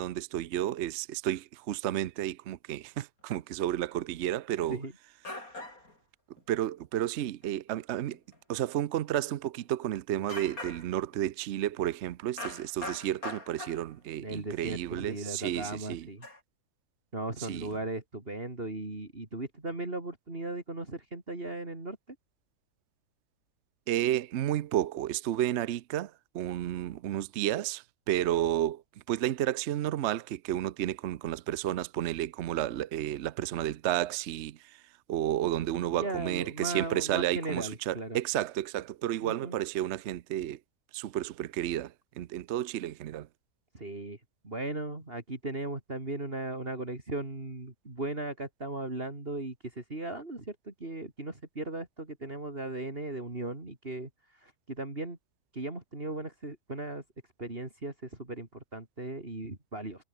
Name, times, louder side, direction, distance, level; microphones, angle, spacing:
voice 1, 0.0-4.8 6.5-8.2 8.5-16.1 17.5-17.7 23.9-28.8 29.1-34.6 35.1-40.6 40.9-43.3, right 12 dB, 60° right, 0.7 m, -31 dB
sound 1, 3.3-3.4 4.7-4.8 5.3-6.0 6.4-6.5 6.8-6.9 7.2-7.5 8.1-8.4 8.7-8.8 9.3-9.4 9.6-9.7 10.3-11.1 12.4-14.0 14.9-15.0 16.2-16.4, left 2 dB, 55° left, 7.1 m, -42 dB
voice 2, 14.2-16.3 17.1-22.0 35.9-38.2 39.2-39.6 43.7-44.2 44.4-54.1 54.4-55.2 55.5-57.0 57.4-60.0, right 2 dB, 35° right, 4.1 m, -37 dB
omnidirectional pair, 1.8 m